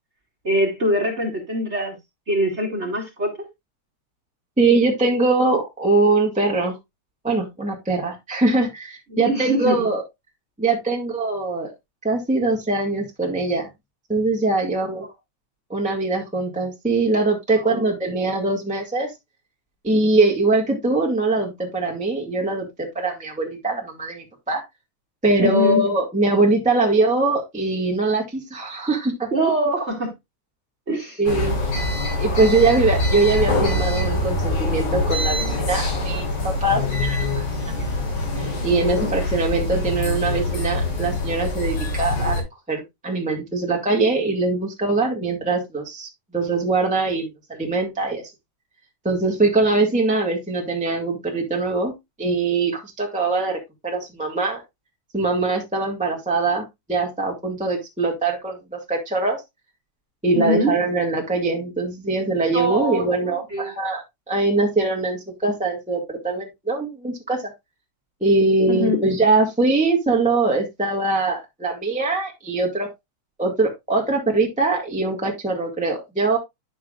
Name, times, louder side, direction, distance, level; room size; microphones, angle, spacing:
voice 1, 0.4-2.0 2.3-3.3 9.1-9.9 14.6-14.8 17.6-17.9 25.4-25.8 29.3-30.1 30.9-31.2 60.3-60.7 62.5-63.7 68.7-69.0, equal, 25° right, 1.8 m, -23 dB
voice 2, 4.6-6.8 7.2-10.0 10.6-11.7 12.0-13.7 14.1-15.0 15.7-19.1 19.8-24.6 25.2-29.3 31.2-31.6 32.2-38.0 38.4-42.4 42.7-48.3 49.0-54.6 55.1-59.4 60.2-67.5 68.2-72.9 73.4-76.4, right 3 dB, 5° right, 1.2 m, -22 dB
sound 1, 31.3-42.4, left 2 dB, 80° left, 4.4 m, -24 dB
11.0 x 5.9 x 2.4 m
omnidirectional pair, 3.4 m